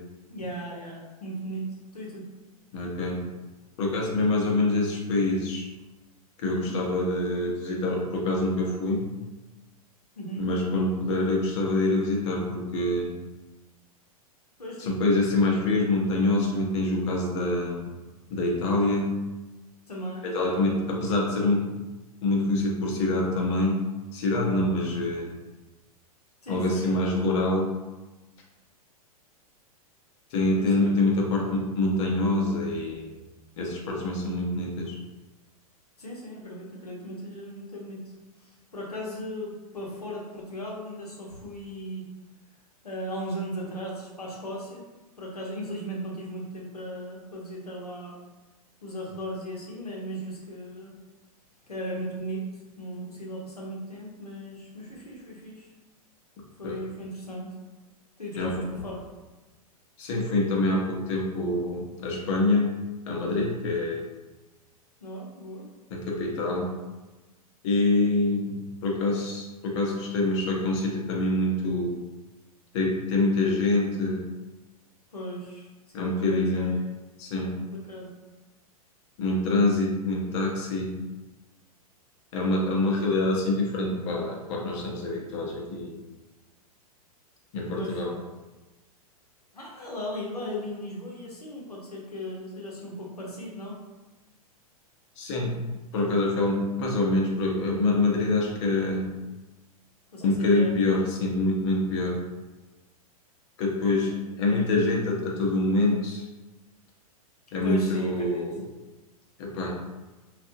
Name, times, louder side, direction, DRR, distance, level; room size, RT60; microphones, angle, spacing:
voice 1, 0.3-2.2 6.4-6.8 10.2-10.5 14.6-15.4 19.9-20.9 26.4-27.3 30.5-30.9 36.0-38.1 38.4-42.1 42.8-44.8 45.2-48.2 48.8-50.9 51.7-52.5 52.8-55.7 56.6-57.5 58.2-59.0 65.0-65.7 75.1-76.8 77.4-78.2 87.7-88.0 89.5-93.8 100.1-100.7 104.0-104.1 104.4-104.7 107.6-108.4, equal, 85° left, -3 dB, 0.8 m, -37 dB
voice 2, 2.7-3.2 3.8-5.7 6.4-9.1 10.4-13.1 14.8-17.8 18.3-19.2 20.2-21.7 22.2-25.3 26.5-27.8 30.3-33.1 33.6-34.9 56.6-56.8 58.4-58.5 60.0-62.7 63.1-64.0 65.9-66.7 67.6-72.0 72.7-74.2 75.9-76.7 77.2-77.5 79.2-80.9 82.3-86.0 87.5-88.1 95.2-95.7 95.9-99.1 100.2-102.2 103.6-106.3 107.5-108.6 109.4-109.7, left 2 dB, 50° left, -1 dB, 0.7 m, -25 dB
2.6 x 2.4 x 2.6 m, 1.1 s
figure-of-eight pair, 100°, 19 cm